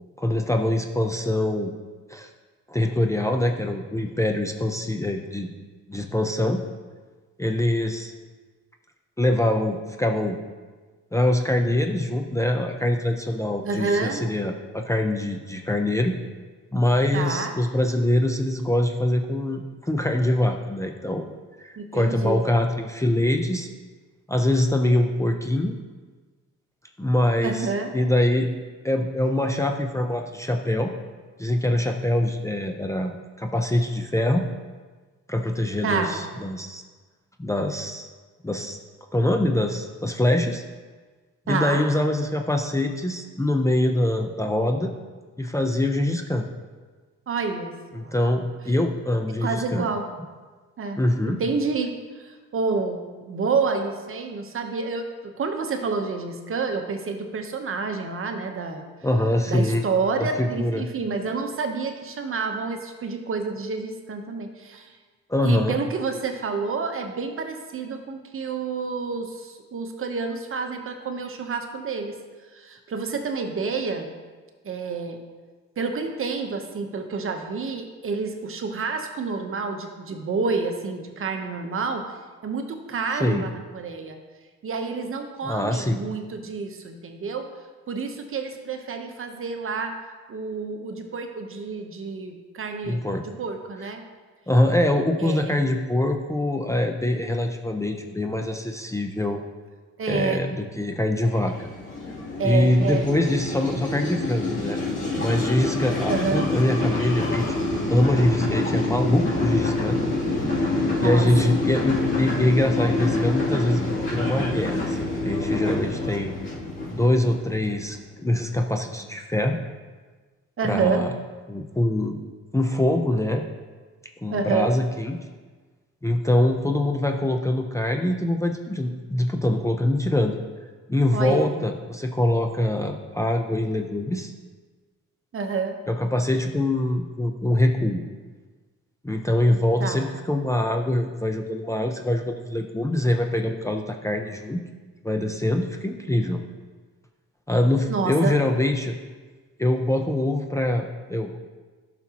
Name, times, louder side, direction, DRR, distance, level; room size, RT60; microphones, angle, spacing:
voice 1, 0.2-1.7 2.1-2.3 2.7-5.5 5.9-6.6 7.4-8.1 9.2-10.4 11.1-16.1 16.7-21.2 21.6-23.7 24.3-25.8 27.0-28.5 28.8-30.9 31.4-33.1 33.4-34.4 35.3-36.8 37.4-38.1 38.4-38.8 39.1-40.6 41.5-44.9 45.4-46.5 47.9-49.9 51.0-51.4 59.0-59.8 60.2-60.9 65.3-65.8 83.1-83.4 85.4-86.0 92.8-93.2 94.5-99.4 100.1-101.7 102.4-104.8 105.2-107.6 107.9-110.0 111.0-113.8 114.1-115.0 115.3-116.3 116.9-119.6 120.6-121.1 121.5-122.2 122.5-123.5 124.2-125.2 126.0-130.4 130.9-134.3 135.9-138.0 139.0-144.6 145.0-146.4 147.5-149.0 149.6-151.4, left 1 dB, 10° left, 4 dB, 0.6 m, -24 dB
voice 2, 13.6-14.2 17.1-17.5 21.8-22.4 27.4-27.9 35.8-36.2 41.5-41.8 47.3-48.1 49.4-50.0 50.8-51.0 51.3-58.8 59.5-64.9 65.4-72.2 72.5-74.1 74.6-75.2 75.8-82.0 82.4-84.2 84.6-87.4 87.9-89.9 90.3-94.0 95.2-95.6 100.0-100.5 102.4-103.0 106.1-106.5 111.0-111.3 120.6-121.0 124.3-124.7 131.1-131.5 135.3-135.7 139.8-140.1 147.9-148.4, right 4 dB, 45° right, 5 dB, 1.0 m, -28 dB
sound 1, 101.3-117.9, left 2 dB, 40° left, 2.7 m, -27 dB
11.0 x 6.0 x 2.9 m, 1.4 s
cardioid pair, 90°, 30 cm